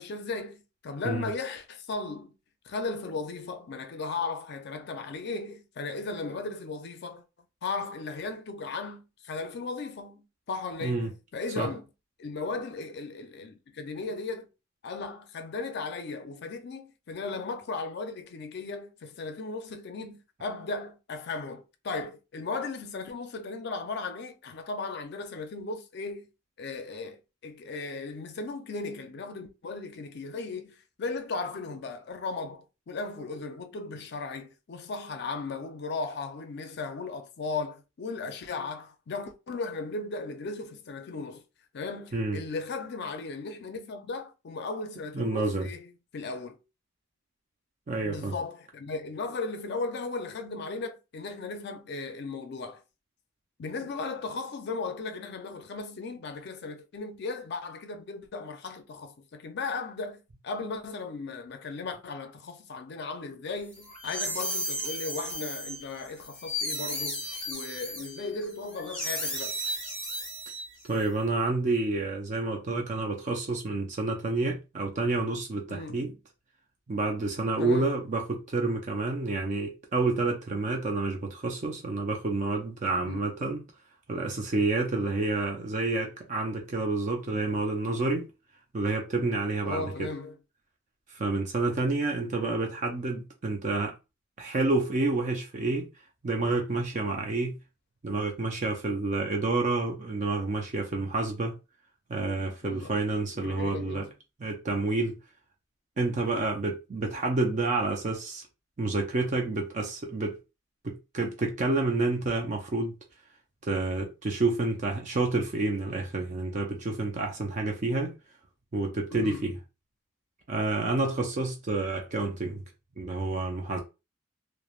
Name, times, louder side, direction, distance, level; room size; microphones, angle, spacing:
voice 1, 0.0-2.3 2.7-7.2 7.6-11.8 12.2-14.5 14.8-26.3 26.6-41.4 41.7-46.6 48.0-52.8 53.6-69.6 75.7-76.1 77.6-78.0 83.0-83.3 89.6-90.4 102.6-103.0 103.4-104.1 119.1-119.5, left 3 dB, 55° left, 0.4 m, -36 dB
voice 2, 45.1-45.7 47.9-48.3 70.9-76.1 76.9-83.6 84.1-88.3 88.7-89.9 91.1-93.9 94.4-95.9 96.2-97.6 98.0-101.6 102.1-104.1 104.4-105.2 106.0-108.4 108.8-110.4 110.8-112.9 113.6-118.1 118.7-119.5 120.5-122.6 123.0-123.8, right 3 dB, 35° right, 0.4 m, -29 dB
sound 1, 63.7-71.0, equal, 5° left, 0.9 m, -34 dB
3.1 x 2.0 x 2.3 m
head